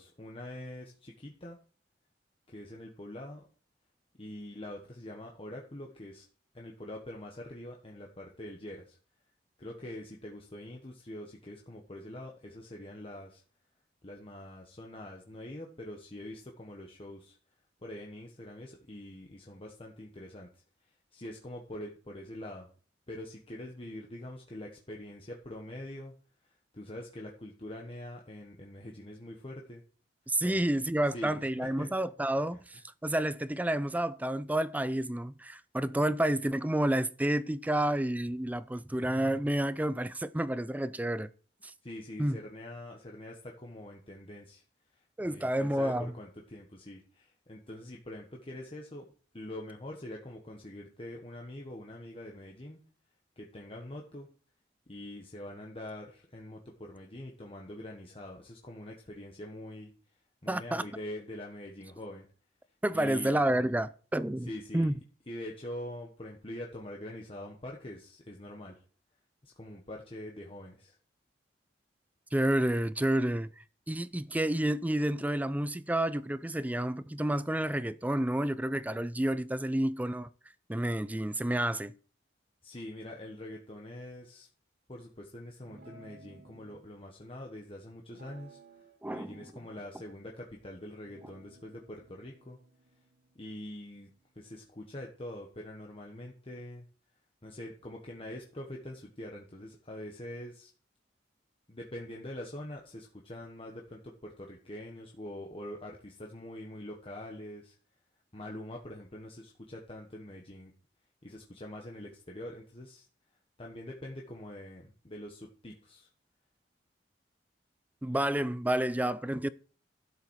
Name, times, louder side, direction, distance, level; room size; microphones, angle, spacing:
voice 1, 0.0-1.6 2.5-3.4 4.2-6.2 6.5-9.0 9.6-13.4 14.0-17.4 17.8-20.6 21.1-22.7 23.1-26.1 26.7-29.8 30.4-30.6 31.1-31.9 41.8-44.6 45.2-49.0 49.3-52.8 53.4-54.3 54.9-59.9 60.4-62.3 62.9-63.5 64.5-64.9 65.3-68.8 69.4-70.9 82.6-84.5 84.9-88.6 89.1-92.6 93.3-94.1 94.3-96.9 97.4-100.7 101.7-107.7 108.3-110.7 111.2-113.1 113.6-116.1, left 1 dB, 30° left, 1.4 m, -44 dB
voice 2, 30.3-41.3 41.6-41.7 42.2-42.4 45.2-46.1 60.5-60.8 62.8-64.9 72.3-80.3 80.7-81.9 89.0-89.5 118.0-119.5, right 1 dB, 10° right, 0.5 m, -30 dB
Guitar, 85.6-86.8 88.1-89.0 89.3-90.5 91.1-94.5, right 2 dB, 85° right, 4.8 m, -58 dB
12.5 x 6.9 x 4.8 m
head